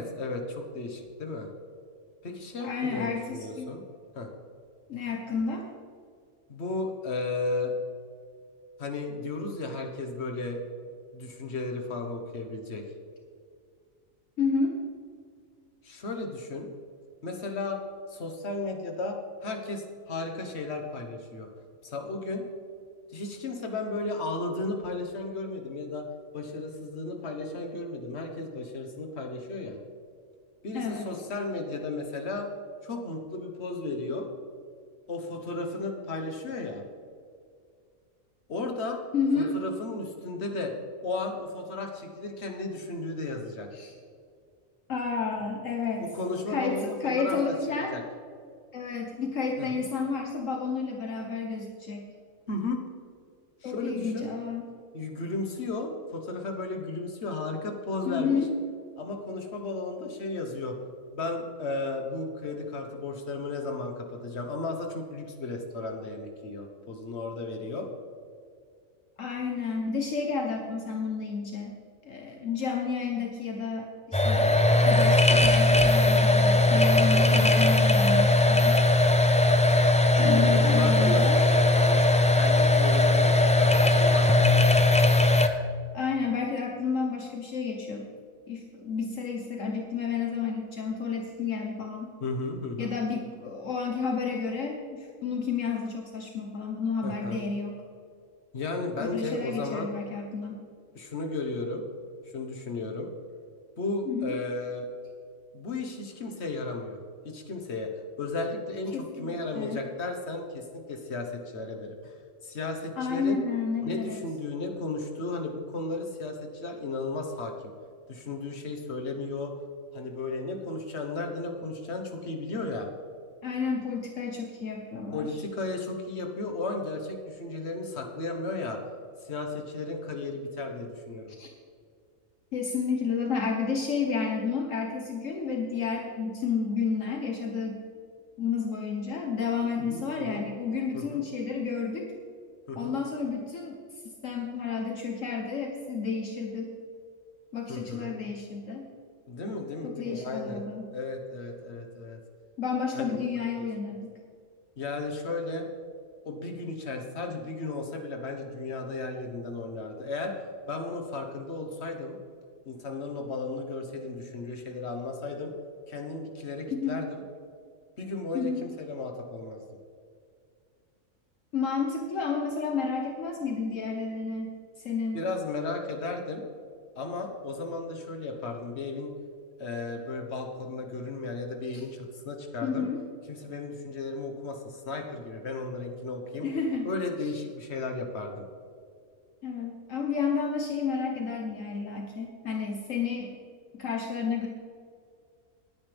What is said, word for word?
Evet, çok değişik değil mi? Peki şey hakkında Aynen ne ertesi gün. düşünüyorsun? Heh. Ne hakkında? Bu eee, hani diyoruz ya herkes böyle düşünceleri falan okuyabilecek. Hı hı. Şöyle düşün. Mesela sosyal medyada herkes harika şeyler paylaşıyor. Mesela o gün hiç kimse ben böyle ağladığını paylaşan görmedim ya da başarısızlığını paylaşan görmedim. Herkes başarısını paylaşıyor ya. Birisi Evet. sosyal medyada mesela çok mutlu bir poz veriyor. O fotoğrafını paylaşıyor ya. Orada Hı hı. fotoğrafının üstünde de o an o fotoğraf çekilirken ne düşündüğü de yazacak. Aa, evet. O konuşma balonu Kayıt, kayıt fotoğrafta alırken çıkacak. evet bir kayıtta Heh. insan varsa balonuyla beraber gözükecek. Hı hı. Çok Şöyle ilginç. düşün. Aa. Gülümsüyor. Fotoğrafa böyle gülümsüyor. Harika bir poz Hı vermiş. hı. Ama konuşma balonunda şey yazıyor. Ben e, bu kredi kartı borçlarımı ne zaman kapatacağım? Ama aslında çok lüks bir restoranda yemek yiyor. Pozunu orada veriyor. Aynen. Bir de şey geldi aklıma sen bunu deyince. Ee, canlı yayındaki ya da işte TEDx'te konuşanların kanalındaki insanlar geldi aklıma. Hani Onlardan da çok kendini yorumlayıp paylaşıyorlar. aynen belki de aklımdan başka bir şey geçiyor. If, bitse de gitsek acıktım eve ne zaman gideceğim, tuvaletim geldi falan. Hı hı hı. Ya hı. da bir o anki habere göre "Üf, bunu kim yazdı çok saçma falan. Bunun Hı haber hı. değeri yok. Yani Öyle bence şeyler o geçerdi zaman belki aklımdan. şunu görüyorum, şunu düşünüyorum. Hı Bu hı. eee, bu iş hiç kimseye yaramıyor. Hiç kimseye. Özellikle en çok kime Kesinlikle. yaramayacak dersen kesinlikle siyasetçilere derim. Siyasetçilerin Aynen ne evet evet. düşündüğü, ne konuştuğu hani bu konuları siyasetçiler inanılmaz hakim. Düşündüğü şeyi söylemiyor. Hani böyle ne konuşacağını, nerede ne konuşacağını çok iyi biliyor ya. Aynen politikayı çok iyi yapıyorlar. Politikaya çok iyi yapıyor. O an gerçek düşüncelerini saklayamıyor ya. Siyasetçilerin kariyeri biter diye düşünüyorum. Kesinlikle zaten bir de şey yani bunu ertesi gün ve diğer bütün günler yaşadığımız boyunca devam Hı etmesi var hı. yani. O gün Hı bütün hı. şeyleri gördük. Hı Ondan hı. sonra bütün sistem herhalde çökerdi. Hepsi değişirdi. Hı Bakış hı. açıları değişirdi. Değil mi? Değil mi? Çok Değil mi? değişik Aynen. olurdu. Evet, evet, evet, evet. Bambaşka bir Yani dünyaya uyanırdık. yani şöyle o bir gün içerisinde sadece bir gün olsa bile bence dünyada yer yerinden oynardı. Eğer ben bunun farkında olsaydım, insanların o balonunu görseydim, düşündüğü şeyleri anlasaydım, kendimi ikilere Hı hı. kilitlerdim. Bir gün Hı boyunca hı. kimseyle muhatap olmazdım. Mantıklı ama mesela merak etmez miydin diğerlerini senin? Biraz merak ederdim ama o zaman da şöyle yapardım. Bir evin e, böyle balkonuna görünmeyen ya da bir evin çatısına Hı çıkardım. hı. Kimse benim düşüncelerimi okumasın. Sniper gibi ben onlarınkini okuyayım. Öyle değişik bir şeyler yapardım. Evet. Ama bir yandan da şeyi merak ederdim ya illaki. Hani seni karşılarına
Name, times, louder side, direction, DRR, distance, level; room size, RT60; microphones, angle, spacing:
voice 1, 0.0-1.5 2.2-3.8 4.1-4.3 6.5-7.7 8.8-10.6 11.1-12.8 15.8-16.7 17.2-17.8 18.1-21.5 21.8-22.4 23.1-26.1 26.3-29.8 30.6-32.5 32.8-34.3 35.1-36.8 38.5-39.0 39.5-40.7 41.0-43.7 46.0-47.4 47.9-48.0 49.6-49.8 52.5-52.8 53.6-54.3 54.9-58.4 59.0-60.7 61.1-67.9 80.2-82.0 82.3-84.7 92.2-92.9 97.0-97.4 98.5-99.9 100.9-101.8 102.3-103.1 103.8-104.9 105.5-107.0 107.2-107.9 108.2-112.1 112.4-113.4 113.8-117.5 118.1-119.5 119.9-122.9 125.1-128.8 129.2-131.3 139.8-140.4 140.9-141.2 142.7-142.9 147.7-148.1 149.3-150.6 150.9-152.2 152.9-153.2 153.6-153.7 154.8-155.7 156.2-160.4 160.7-162.2 162.6-165.5 165.9-167.2 168.0-169.6 175.1-176.4 176.9-179.1 179.6-182.9 183.3-186.5 186.8-188.4, left 3 dB, 55° left, 3 dB, 1.6 m, -34 dB
voice 2, 2.6-3.7 4.9-5.7 14.4-14.8 30.7-31.1 39.1-39.5 43.7-43.9 44.9-46.1 46.5-48.0 48.7-52.1 53.6-54.6 58.1-58.5 69.2-71.8 72.0-78.8 80.1-81.4 85.9-88.1 88.5-92.1 92.8-97.8 99.0-100.6 104.0-104.4 108.9-109.8 113.0-114.2 123.4-125.4 131.3-131.5 132.5-137.8 138.4-142.1 142.8-143.8 144.2-146.7 147.5-148.8 149.8-150.9 152.6-154.1 166.7-167.0 168.3-168.6 171.5-174.5 174.8-175.2 181.7-181.8 182.6-183.0 186.4-186.9 189.4-193.3 193.7-194.5, left 5 dB, 70° left, 2 dB, 1.4 m, -31 dB
sound 1, 74.1-85.5, left 2 dB, 10° left, 0.3 m, -20 dB
19.0 x 9.6 x 3.5 m, 2.2 s
omnidirectional pair, 1.4 m